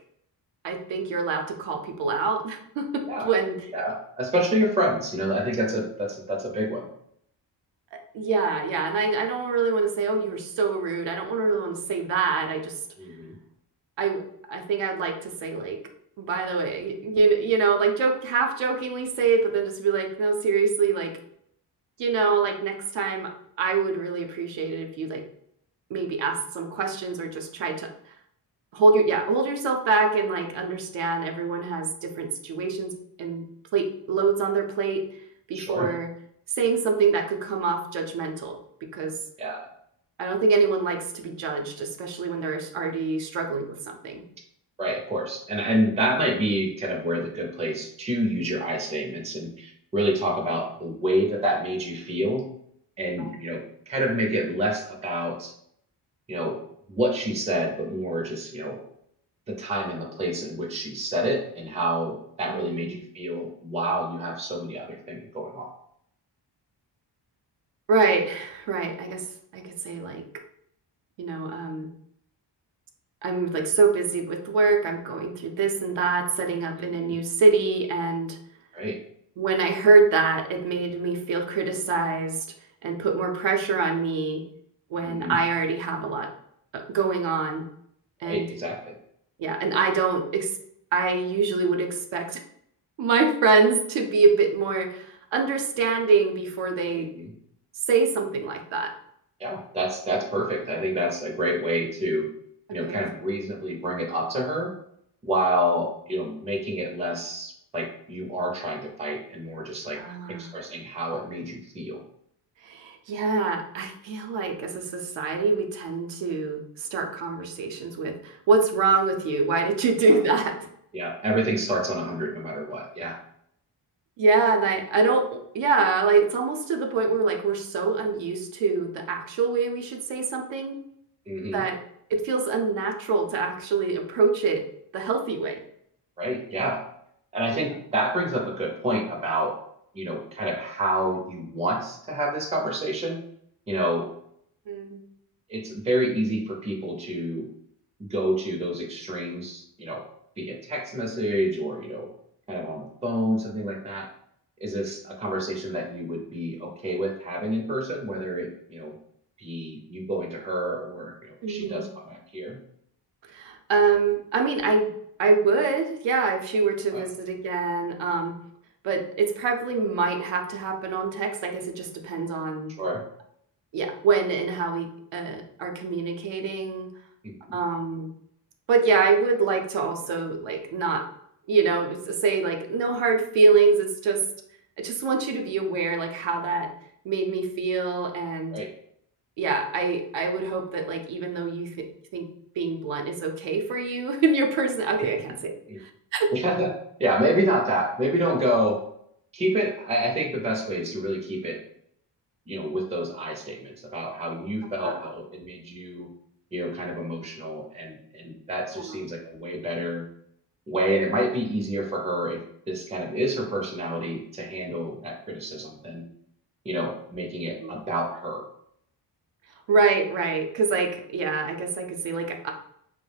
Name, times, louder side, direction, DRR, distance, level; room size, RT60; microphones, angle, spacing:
voice 1, 0.6-3.6 7.9-12.7 14.0-14.2 14.5-15.8 16.2-21.2 22.0-23.3 23.6-25.2 25.9-27.9 28.7-32.9 33.2-33.4 33.7-35.0 35.5-36.1 36.6-38.6 38.9-39.1 40.2-44.2 53.2-53.3 62.5-63.0 67.9-69.2 69.5-70.2 71.2-71.9 73.2-78.4 79.4-82.4 82.8-84.4 84.9-86.3 86.7-87.7 88.2-88.5 89.4-90.5 90.9-92.4 93.0-97.1 97.9-98.9 102.8-103.0 110.0-110.5 112.6-120.5 124.2-130.8 131.5-131.8 132.1-134.7 134.9-135.6 137.5-137.7 144.7-145.0 161.4-161.9 163.3-164.9 165.2-168.4 168.8-172.7 173.7-176.9 177.5-178.1 178.7-181.1 181.5-184.2 184.8-186.7 187.0-188.6 189.4-191.9 192.1-192.3 192.6-195.5 195.8-196.3 204.8-205.0 208.8-209.0 217.6-217.7 219.7-222.5, right 4 dB, 85° right, 4 dB, 0.5 m, -24 dB
voice 2, 3.7-6.9 13.0-13.3 35.5-35.9 39.4-39.7 44.8-52.4 53.0-55.5 56.3-56.6 56.9-58.8 59.5-65.7 76.8-77.1 78.7-79.0 85.0-85.4 88.2-88.9 96.9-97.3 99.4-102.3 102.7-104.7 105.2-110.0 110.4-112.0 120.9-123.2 131.3-131.6 136.2-136.8 137.3-139.5 139.9-143.2 143.7-144.1 145.5-147.5 148.0-150.0 150.4-152.1 152.5-154.1 154.6-158.9 159.4-162.6 166.9-167.0 172.8-173.0 177.2-177.6 188.5-188.7 195.0-195.1 195.7-195.8 196.3-196.7 197.0-198.8 199.3-201.6 202.5-206.1 206.5-210.0 210.7-212.4 212.7-216.0 216.7-218.4, right 1 dB, 15° right, 1 dB, 0.4 m, -28 dB
2.3 x 2.0 x 3.1 m, 0.69 s
wide cardioid pair, 145°, 43 cm